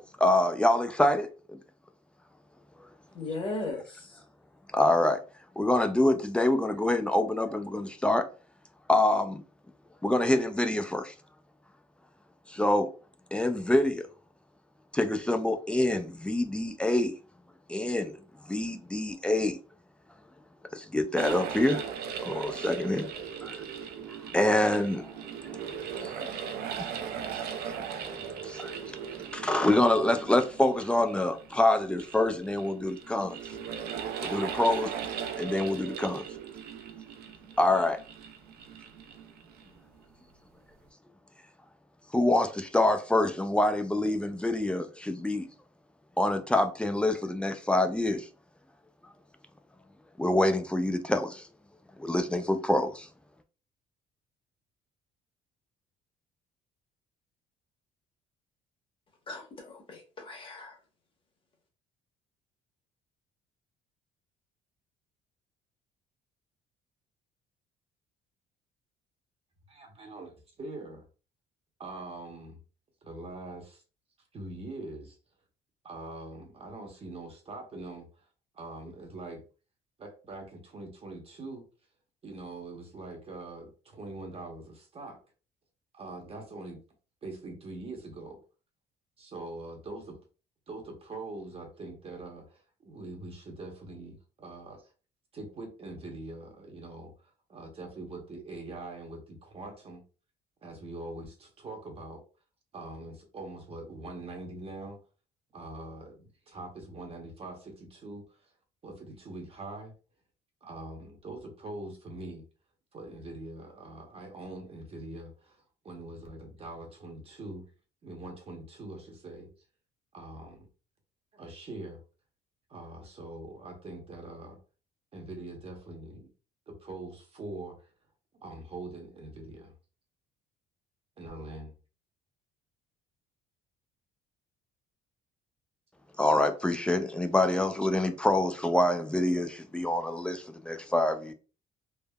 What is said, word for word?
Uh, y'all excited? Yes. All right. We're going to do it today. We're going to go ahead and open up and we're going to start. Um, we're going to hit NVIDIA first. So NVIDIA, ticker symbol N V D A. N V D A. Let's get that up here. Hold on a second here. And we're gonna let's let's focus on the positives first, and then we'll do the cons. We'll do the pros, and then we'll do the cons. All right. Who wants to start first and why they believe NVIDIA should be on a top ten list for the next five years? We're waiting for you to tell us. We're listening for pros. Come through, big prayer. I've been on a tear um, the last few years. Um, I don't see no stopping them. Um, it's like back back in twenty twenty-two, you know, it was like uh, twenty-one dollars a stock. Uh, that's only basically three years ago. So uh, those are those are pros. I think that uh, we we should definitely uh, stick with NVIDIA. You know, uh, definitely with the A I and with the quantum, as we always t- talk about. Um, it's almost what one ninety now. Uh, top is one ninety-five sixty-two, or fifty-two week high. Um, those are pros for me for NVIDIA. Uh, I owned NVIDIA when it was like a dollar twenty-two. I mean, one twenty-two, I should say, um, a share. Uh, so I think that uh, NVIDIA definitely the pros for um, holding NVIDIA in our land. All right, appreciate it. Anybody else with any pros for why NVIDIA should be on a list for the next five years?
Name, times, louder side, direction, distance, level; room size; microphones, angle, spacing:
voice 1, 0.0-1.6 4.7-5.2 5.6-8.3 8.9-9.4 10.0-11.1 12.5-12.9 13.3-14.1 14.9-17.1 17.7-18.2 18.5-19.6 20.7-21.8 22.2-23.1 23.4-23.7 24.3-25.2 25.5-26.9 27.2-29.0 29.3-33.4 34.2-34.9 35.4-36.2 37.6-38.0 42.1-45.5 46.2-48.3 50.2-51.5 52.0-53.1 136.2-141.3, left 1 dB, 5° left, 0.3 m, -26 dB
voice 2, 3.1-4.2 59.3-60.8, left 2 dB, 30° left, 1.2 m, -37 dB
sound 1, 21.2-39.8, right 8 dB, 65° right, 0.4 m, -38 dB
voice 3, 69.7-70.3 70.6-71.0 71.8-72.6 73.0-73.8 74.3-75.2 75.8-78.2 78.5-79.4 80.0-81.6 82.2-85.2 85.9-86.8 87.2-88.4 89.2-90.2 90.7-94.9 95.3-100.0 100.6-102.2 102.7-105.0 105.5-108.2 108.8-109.9 110.6-112.4 112.9-117.6 118.0-119.5 120.1-120.7 121.3-122.0 122.7-124.6 125.1-126.3 126.7-127.9 128.4-129.7 131.2-131.7, right 2 dB, 35° right, 0.8 m, -43 dB
3.4 x 2.0 x 2.2 m
cardioid pair, 110°, 17 cm